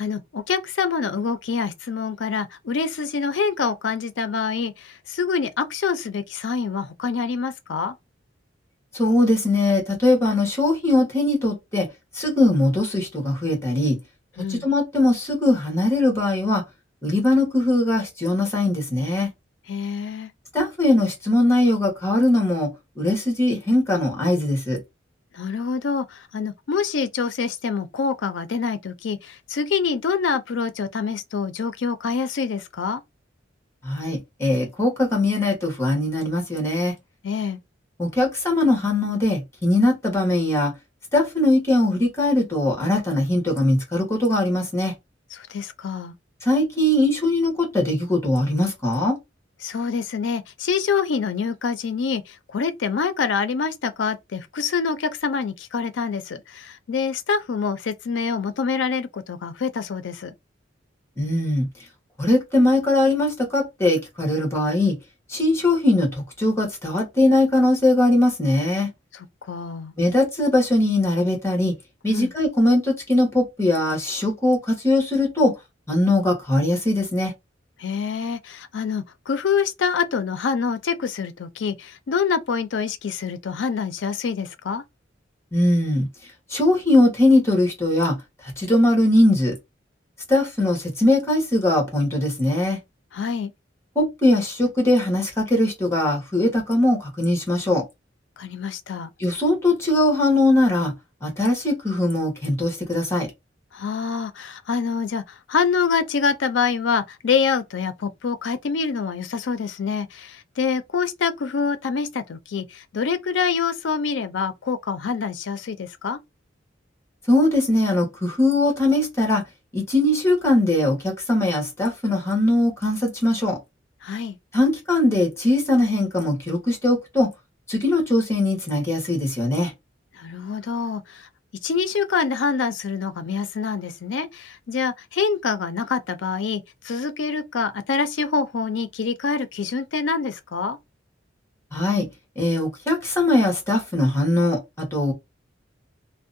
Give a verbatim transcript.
あの、お客様の動きや質問から売れ筋の変化を感じた場合、すぐにアクションすべきサインは他にありますか？そうですね。例えば、あの、商品を手に取ってすぐ戻す人が増えたり、うん。立ち止まってもすぐ離れる場合は、売り場の工夫が必要なサインですね。へえ、スタッフへの質問内容が変わるのも、売れ筋変化の合図です。なるほど。あの、もし調整しても効果が出ないとき、次にどんなアプローチを試すと状況を変えやすいですか？はい。えー効果が見えないと不安になりますよね。ええ、お客様の反応で気になった場面や、スタッフの意見を振り返ると新たなヒントが見つかることがありますね。そうですか。最近印象に残った出来事はありますか？そうですね。新商品の入荷時に、これって前からありましたかって複数のお客様に聞かれたんです。で、スタッフも説明を求められることが増えたそうです。うん。これって前からありましたかって聞かれる場合、新商品の特徴が伝わっていない可能性がありますね。そっか。目立つ場所に並べたり、うん。短いコメント付きのポップや試食を活用すると反応が変わりやすいですね。へえ。あの、工夫した後の反応をチェックするとき、どんなポイントを意識すると判断しやすいですか？うん。商品を手に取る人や立ち止まる人数、スタッフの説明回数がポイントですね。はい。ポップや試食で話しかける人が増えたかも確認しましょわかりました。う。予想と違う反応なら、新しい工夫も検討してください。ああ、あの、じゃあ、反応が違った場合は、レイアウトやポップを変えてみるのは良さそうですね。で、こうした工夫を試したとき、どれくらい様子を見れば効果を判断しやすいですか？そうですね。あの、工夫を試したら、いち、にしゅうかんでお客様やスタッフの反応を観察しましょう。はい。短期間で小さな変化も記録しておくと、次の調整につなげやすいですよね。なるほど。いち、にしゅうかんで判断するのが目安なんですね。じゃあ、変化がなかった場合、続けるか新しい方法に切り替える基準って何ですか？はい。えーお客様やスタッフの反応、あと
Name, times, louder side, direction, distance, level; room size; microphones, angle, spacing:
voice 1, 0.0-7.9 14.4-14.7 19.7-20.3 25.3-33.0 37.2-37.6 45.3-46.1 49.6-60.3 69.5-69.9 72.1-72.3 77.8-84.8 93.1-93.5 98.4-99.1 103.7-116.2 124.0-124.4 130.1-131.3 131.6-140.8, left 5 dB, 70° left, 0.4 m, -26 dB
voice 2, 8.9-11.9 12.1-14.0 14.5-16.6 17.0-19.3 20.5-24.8 33.8-36.9 38.0-40.7 41.1-44.9 46.4-49.2 61.2-61.7 62.2-65.0 65.3-68.9 70.0-71.7 72.0-75.5 75.9-77.3 85.5-86.1 86.5-88.2 88.4-89.6 90.3-92.8 93.9-97.8 99.2-100.9 101.2-103.3 117.3-119.4 119.7-123.6 124.5-127.3 127.7-129.7 141.7-142.1 142.4-145.1, left 1 dB, 15° left, 1.1 m, -20 dB
2.6 x 2.1 x 2.5 m
head